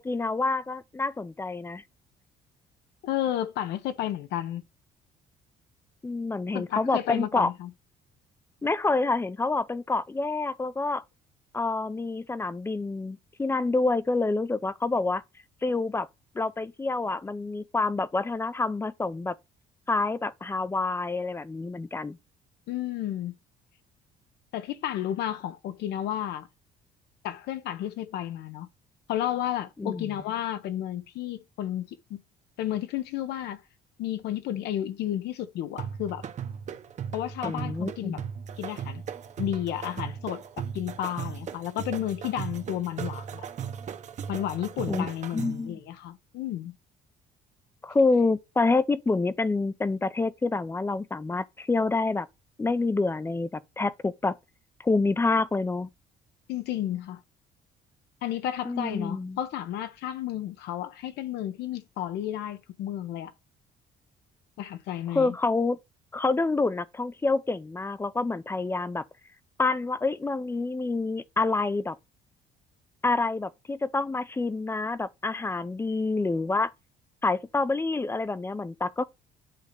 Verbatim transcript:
กินาว่าก็น่าสนใจนะเออป่านไม่เคยไปเหมือนกันอืมเหมือนเห็นเขาบอกคุณตั๊กเคยไปเป็นเกาะมาก่อนไหมคะไม่เคยค่ะเห็นเขาบอกเป็นเกาะแยกแล้วก็เออมีสนามบินที่นั่นด้วยก็เลยรู้สึกว่าเขาบอกว่าฟิลแบบเราไปเที่ยวอ่ะมันมีความแบบวัฒนธรรมผสมแบบคล้ายแบบฮาวายอะไรแบบนี้เหมือนกันอืมแต่ที่ป่านรู้มาของโอกินาว่ากับเพื่อนป่านที่เคยไปมาเนาะเขาเล่าว่าแบบอืโอกินาว่ามเป็นเมืองที่คนญี่เป็นเมืองที่ขึ้นชื่อว่ามีคนญี่ปุ่นที่อายุยืนที่สุดอยู่อ่ะคือแบบเพราะว่าชาวอืบ้านเขากินแบบมกินอาหารดีอ่ะอาหารสดแบบกินปลาอะไรอย่างเงี้ยค่ะแล้วก็เป็นเมืองที่ดังตัวมันหวานอะมันหวานญี่ปุ่นอืดังในเมืองนี้อะไรอย่างม เงี้ยค่ะอืมคือประเทศญี่ปุ่นนี่เป็นเป็นประเทศที่แบบว่าเราสามารถเที่ยวได้แบบไม่มีเบื่อในแบบแทบทุกแบบภูมิภาคเลยเนาะจริงๆค่ะ อันนี้ประทับอืใจเนาะเขามสามารถสร้างเมืองของเขาอะให้เป็นเมืองที่มีสตอรี่ได้ทุกเมืองเลยอะประทับใจมากคือเขาเขาดึงดูดนักท่องเที่ยวเก่งมากแล้วก็เหมือนพยายามแบบปั้นว่าเอ้ยเมืองนี้มีอะไรแบบอะไรแบบที่จะต้องมาชิมนะแบบอาหารดีหรือว่าขายสตรอเบอรี่หรืออะไรแบบเนี้ยเหมือนตักก็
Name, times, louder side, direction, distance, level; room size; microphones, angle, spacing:
voice 1, 0.0-1.8 6.0-7.5 8.6-11.0 11.5-15.2 15.6-16.1 16.3-19.4 19.9-22.2 29.8-30.1 37.4-38.2 44.9-45.1 45.3-45.8 47.8-52.3 52.6-54.4 54.8-55.9 58.6-59.4 65.1-65.8 66.1-69.0 69.6-72.0 73.0-76.7 77.2-79.0, left 3 dB, 15° left, 0.5 m, -27 dB
voice 2, 3.0-4.6 6.5-7.7 22.7-23.4 24.5-26.5 27.2-28.7 29.1-32.2 32.6-33.6 34.0-36.3 37.1-38.2 38.6-39.0 39.4-40.4 40.7-43.5 44.3-46.7 56.5-57.2 58.2-63.3 64.6-65.3, left 11 dB, 80° left, 1.0 m, -32 dB
sound 1, 35.8-45.7, right 7 dB, 45° right, 0.9 m, -37 dB
9.0 x 3.1 x 5.2 m
cardioid pair, 110°, 17 cm